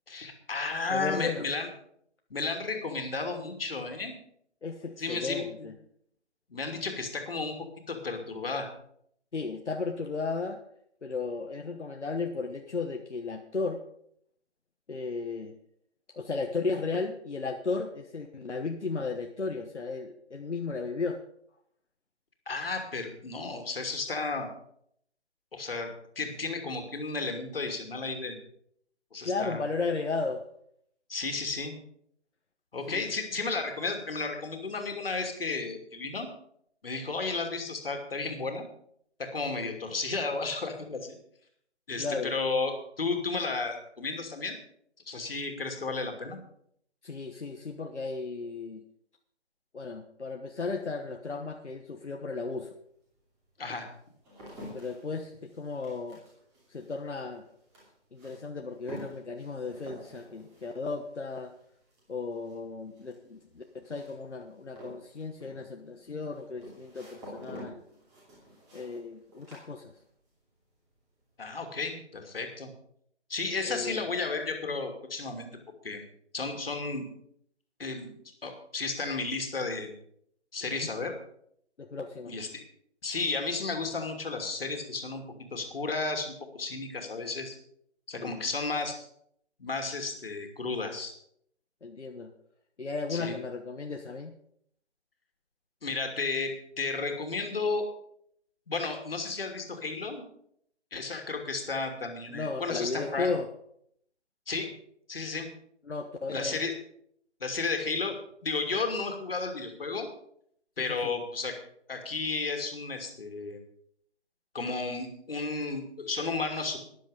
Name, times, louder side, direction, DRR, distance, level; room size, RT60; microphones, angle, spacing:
voice 1, 0.1-1.7 2.3-4.1 5.0-5.4 6.5-8.7 22.5-24.5 25.5-25.9 26.2-28.4 29.1-29.6 31.1-31.7 32.7-36.3 36.8-38.6 39.2-41.2 41.9-44.6 45.1-46.4 53.6-53.9 71.4-72.7 73.3-75.5 75.8-76.0 76.3-77.1 77.8-78.1 78.4-79.9 80.5-81.2 82.3-82.6 83.0-85.2 85.5-87.6 88.1-89.1 89.6-91.1 93.1-93.4 95.8-97.9 98.7-100.2 100.9-103.3 104.5-104.7 105.1-105.5 106.3-106.7 107.4-108.2 108.4-110.1 110.8-111.6 111.9-113.6 114.5-116.8, left 3 dB, 55° left, 4 dB, 2.7 m, -33 dB
voice 2, 0.9-1.5 4.6-5.7 9.3-10.6 11.0-13.8 14.9-15.6 16.1-21.2 29.2-30.4 32.9-33.1 39.5-39.7 42.0-42.3 47.0-48.8 49.7-52.7 54.7-56.2 56.7-57.5 58.1-61.5 62.1-67.8 68.7-69.9 73.6-74.1 81.8-82.3 88.2-88.4 91.8-92.3 92.8-94.3 102.3-103.5 105.9-106.6 110.9-111.1, left 4 dB, 80° left, 3 dB, 1.3 m, -35 dB
sound 1, 52.4-52.5 53.2-70.4 70.7-71.2, equal, 10° right, 2.7 m, -49 dB
13.0 x 10.5 x 5.0 m, 0.69 s
figure-of-eight pair, 160°, 34 cm